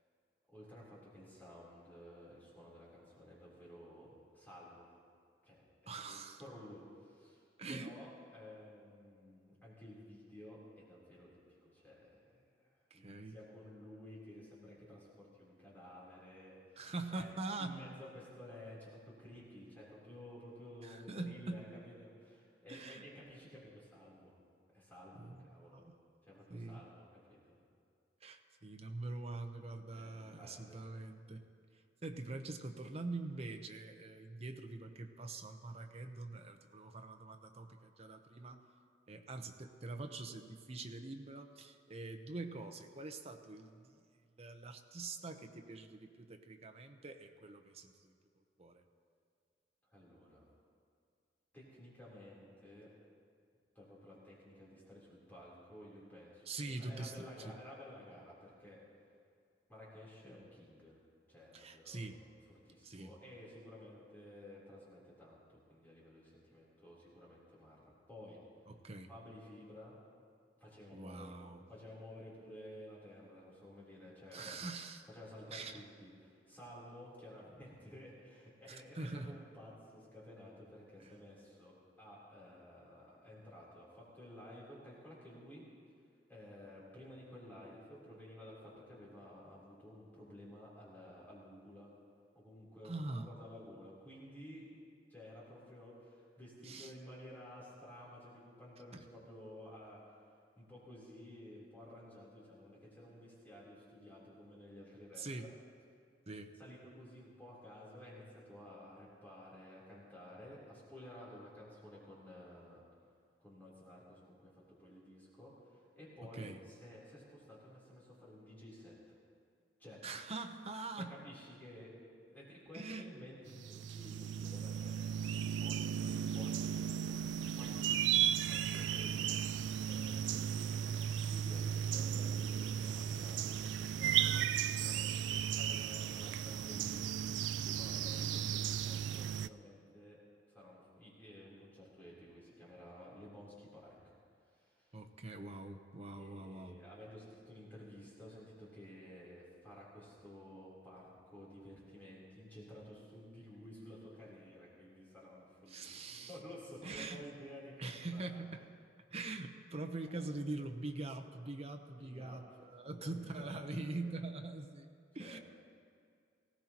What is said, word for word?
Oltre al fatto che il sound, eh, il suono della canzone è davvero salvo, cioè è true, però ehm, anche il video è davvero tipico, cioè inizia Ok. con lui che sembra che trasporti un cadavere eh, in mezzo a questo re, cioè proprio creepy, cioè proprio, proprio un thriller, capito? E, e- e capisci che è proprio salvo, è salvo, cavolo, cioè è proprio Sì. salvo, capito? Sì, number one, guarda, Eh, assolutamente. Senti, Francesco, tornando invece eh, indietro di qualche passo al Marrageddon, eh, ti volevo fare una domanda topica già da prima, eh, anzi te, te la faccio se è difficile, dimmela. Eh, due cose, qual è stato il- il- l'artista che ti è piaciuto di più tecnicamente e quello che hai sentito di più col cuore? allora, tecnicamente, per proprio la tecnica di stare sul palco, io penso che Sì, era tutte bella, ste... ga- Sì. era bella gara perché Marrakesh è un king, cioè è davvero Sì, fortissimo sì. e sicuramente trasmette tanto, quindi a livello di sentimento sicuramente Marra. Poi Ok. Fabri Fibra faceva muovere, Wow. faceva muovere pure la terra, non so come dire, cioè faceva saltare tutti. Salvo chiaramente è, è stato un pazzo scatenato perché si è messo a, eh, è entrato, ha fatto il live, calcola che lui eh, prima di quel live proveniva dal fatto che aveva avuto un problema alla- all'ugula o comunque una cosa Ah, alla gola, quindi cioè, era proprio vestito in maniera strana, cioè tipo pantaloncini proprio a- un po' così, un po' arrangiato, diciamo, non è che c'era un vestiario studiato come negli altri rapper. sì, sì. Salito così un po' a caso, ha iniziato a rappare, a cantare, ha spoilerato una canzone con, eh, con Noyz Narcos con cui ha fatto poi il disco e Ok. poi si è, si è spostato e si è messo a fare un D J set. Cioè, cioè capisci che e di questo è il mezzo di Fibra, cioè ogni, ogni quantissimo canzone eh, di questa veramente demasiado, veramente aveva una grandezza e sicuramente sarà un, i- eh, un concerto epico che si chiamerà Le Monsky Park. Ok, wow, wow, wow, E wow. avendo scritto un'intervista ho sentito che farà questo parco divertimenti incentrato su di lui, sulla sua carriera, quindi sarà una follia. Non lo so, non ho idea di cosa sarà. Proprio il caso di dirlo, big up, big up, big Big up up, a tutta la vita, big up. sì. Cioè,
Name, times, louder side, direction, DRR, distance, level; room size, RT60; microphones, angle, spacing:
voice 1, 0.5-4.9 5.4-17.3 17.6-24.4 24.7-25.8 26.2-27.6 29.9-30.8 49.9-50.5 51.5-52.9 53.8-58.8 59.7-61.0 61.3-62.3 62.6-68.4 69.1-70.0 70.6-71.3 71.7-74.6 75.1-85.7 86.3-91.9 92.3-94.7 95.1-105.5 106.6-112.8 113.4-118.9 119.8-120.0 121.1-121.9 122.3-129.4 129.9-137.0 137.6-140.2 140.5-144.1 144.4-145.0 146.1-156.0 156.3-158.7 160.1-160.2 161.9-162.4 162.8-164.1 165.2-165.4, left 1 dB, 10° left, -7 dB, 3.5 m, -54 dB
voice 2, 5.9-6.4 7.6-8.0 12.9-13.4 16.8-17.8 20.8-21.7 22.7-23.1 25.1-26.0 26.5-26.8 28.2-31.4 31.7-38.6 39.1-44.0 44.4-48.1 48.6-48.8 56.5-57.5 61.5-62.2 62.8-63.1 68.7-69.1 70.9-71.7 74.3-75.1 75.5-75.9 78.7-79.4 92.8-93.3 96.6-96.9 98.9-99.0 105.2-105.5 106.3-106.5 116.3-116.6 120.0-121.2 122.7-123.1 126.0-126.3 144.9-146.8 155.7-156.4 156.8-157.2 157.8-158.7 159.1-164.9 165.1-165.4, right 2 dB, 35° right, 5 dB, 0.8 m, -44 dB
sound 1, 123.5-139.5, right 9 dB, 85° right, 0.3 m, -35 dB
19.0 x 17.0 x 3.0 m, 2.2 s
head